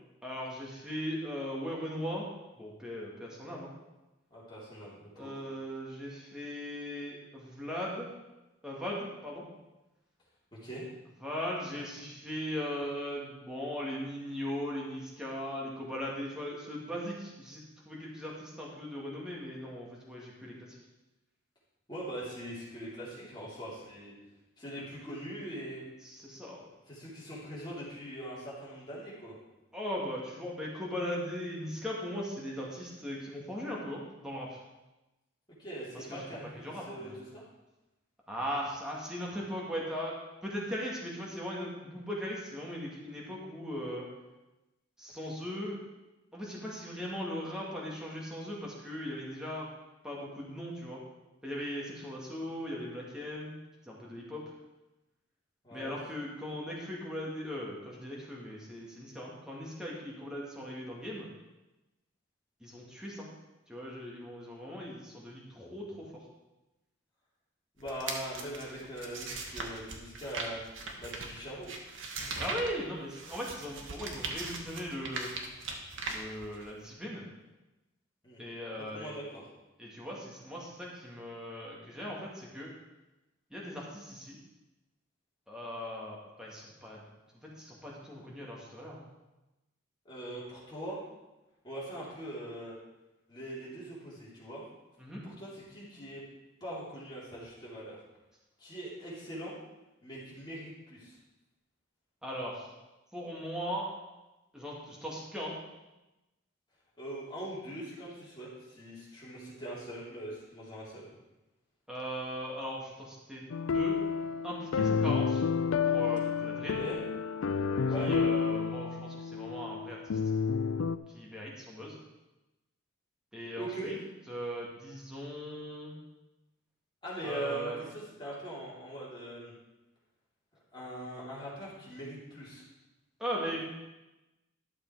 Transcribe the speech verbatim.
Alors j'ai fait euh, ouais Renoir, bon paix, euh, paix à son âme, hein. Ah, paix à son âme, le pauvre. Euh, j'ai fait Vlad, euh, Vald, pardon. Ok. Val, j'ai aussi fait euh, bon les Nino, les Niska, les Kobalade, tu vois, ce basique. J'essaie de trouver quelques artistes un peu de renommée, mais non, en fait, ouais, j'ai que les classiques. Ouais, bah c'est c'est que les classiques en soi, c'est c'est les plus connus et C'est ça. c'est ceux qui sont présents depuis un certain nombre d'années, quoi. Oh bah tu vois, bah Kobalade et Niska pour moi c'est des artistes euh, qui m'ont forgé un peu hein, dans le rap. Ok, c'est Parce que pas j'ai fait pas que du Caris, rap, euh, tout mais ça? ah ça c'est une autre époque, ouais t'as peut-être Caris, mais tu vois c'est vraiment une... Booba Caris c'est vraiment une, une époque où euh, sans eux, en fait je sais pas si vraiment le rap allait changer sans eux parce que il y avait déjà pas beaucoup de noms, tu vois. Il y avait Section d'Assaut, il y avait Black M qui faisait un peu de hip-hop. Mais Ouais. alors que quand Nekfeu et Kobalade, euh, quand je dis Nekfeu, mais c'est c'est Niska, hein. Quand Niska et, et Kobalade sont arrivés dans le game, ils ont tué ça. Tu vois, je- ils ont, ils ont vraiment, ils sont devenus trop trop forts. Bah, même avec euh, la musique euh, de Niska, la, la petite Charo. Ah oui, non mais c'est- en fait, ils ont, pour moi, ils ont révolutionné le, le la discipline. Hmm. Et Complètement euh, d'accord. et tu vois, c'est moi, c'est ça qui me que j'aime en fait, c'est que il y a des artistes ici, euh, bah ils sont pas, en fait, ils sont pas du tout reconnus à leur juste valeur, hein. Euh, pour toi, on va faire un peu euh, les, les deux opposés, tu vois. Mhm. Pour toi, c'est qui qui est pas reconnu à sa juste valeur? Qui est excellent, mais qui mérite plus? Alors, pour moi, j'en- je t'en cite qu'un, hein. Euh, un ou deux, c'est comme tu souhaites. Si, si tu veux me citer un seul, euh, cite-moi un seul. Euh, alors, je vais t'en citer deux. Impliqué cent quarante pour euh, du coup la drill, Ok? qui, Ouais. euh, moi, je pense que c'est vraiment un vrai artiste qui mérite son buzz. Et Ok. ensuite, euh, disons, Ah, mais euh, ma euh, question, c'était un peu en, en mode euh, un, un rappeur qui mérite plus. ah mais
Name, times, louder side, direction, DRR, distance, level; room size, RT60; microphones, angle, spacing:
voice 1, 0.2-2.3 2.6-3.7 5.1-8.1 8.6-9.5 11.2-20.8 26.0-26.7 29.7-34.6 35.9-36.3 36.6-37.3 38.3-44.1 45.0-45.8 46.3-49.7 50.0-51.0 51.4-53.5 53.9-54.4 55.7-61.3 62.6-63.3 63.7-66.2 72.4-75.3 76.1-77.3 78.4-79.1 79.8-82.7 83.5-84.4 85.5-87.0 87.4-89.1 95.0-95.2 102.2-102.7 103.1-103.9 104.5-105.5 111.9-113.5 113.7-114.0 114.4-115.4 115.8-116.8 118.0-120.2 121.1-122.0 123.3-124.0 124.3-125.9 127.2-127.8 133.2-133.6, equal, 5° right, -4 dB, 1.9 m, -39 dB
voice 2, 4.3-5.4 10.6-10.9 21.9-24.1 24.6-25.8 26.9-29.3 35.6-37.4 55.6-55.9 67.8-70.6 70.9-71.7 78.2-78.4 78.9-79.4 90.0-91.0 91.6-92.7 93.3-94.6 95.2-96.2 96.6-98.0 98.6-99.5 100.0-101.2 107.0-111.1 116.7-117.0 117.8-118.1 123.6-123.9 127.0-129.5 130.7-132.6, right 1 dB, 20° left, -7 dB, 3.3 m, -41 dB
sound 1, 67.8-76.9, right 3 dB, 70° right, 1.4 m, -40 dB
sound 2, 113.5-121.0, left 6 dB, 80° left, 0.4 m, -30 dB
12.0 x 6.7 x 4.7 m, 1.0 s
head